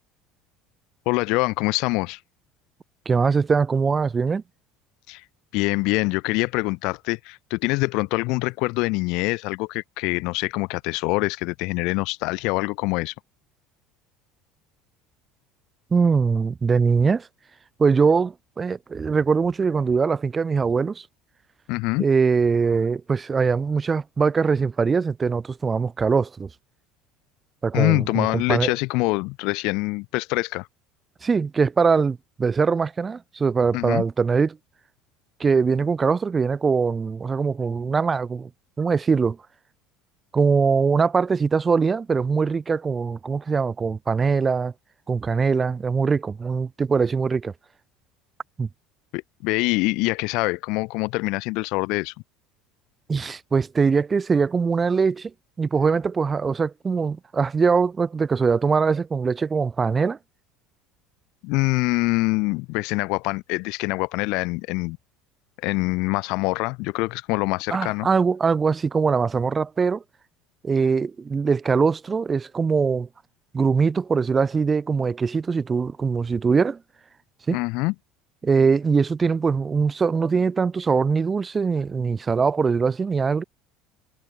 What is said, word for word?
Hola Joan, ¿cómo estamos? ¿Qué más, Esteban? ¿Cómo vas? ¿Bien, bien? Bien, bien. Yo quería preguntarte, ¿tú tienes de pronto algún recuerdo de niñez, algo que, que no sé, como que atesores, que te, te genere nostalgia o algo como eso? Mm, de niñez. Pues yo eh, recuerdo mucho que cuando iba a la finca de mis abuelos, Ujú. eh, pues había muchas vacas recién paridas, entonces nosotros tomábamos calostros. O sea, Mm, con, con, con tomaban leche pane- así como recién, pues fresca. Sí, que es para el becerro más que nada, o sea, para, para Ujú. el ternerito, que viene con calostro, que viene con, o sea, como con una, ma- como- ¿cómo decirlo? Como una partecita sólida, pero es muy rica con, ¿cómo que se llama? Con panela, con canela, es muy rico, un tipo de leche muy rica. Ve, ve y, y a qué sabe, ¿cómo, cómo termina siendo el sabor de eso? Y pues te diría que sería como una leche, y pues obviamente, pues, a- o sea, como has llegado de casualidad a tomar a veces con leche como panela. Mm, ves en aguapan, eh, dizque en aguapanela, en, en, en mazamorra, yo creo que es como lo más Ah, cercano. algo, algo así como la mazamorra, pero eh, el calostro es como grumitos, por decirlo así, de como de quesitos, si tú, como si tuvieras, ¿sí? Ujú. Eh, y eso tiene, pues, un, sa- no tiene tanto sabor ni dulce ni, ni salado, por decirlo así, ni agrio,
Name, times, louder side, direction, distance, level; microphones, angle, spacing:
voice 1, 1.1-2.2 5.1-5.2 5.5-13.1 21.7-22.1 27.7-30.7 33.7-34.0 49.1-52.1 61.4-65.0 65.6-68.1 77.5-77.9, left 25 dB, 70° left, 2.1 m, -24 dB
voice 2, 3.1-4.4 15.9-17.3 17.8-21.1 22.0-26.5 27.6-28.7 31.2-34.6 35.4-38.5 38.8-39.4 40.3-44.7 45.1-47.5 48.6-48.7 53.1-60.2 67.7-70.0 70.6-73.1 73.5-76.8 77.5-77.6 78.4-83.4, right 5 dB, 20° right, 2.2 m, -22 dB
supercardioid pair, 120°, 0 cm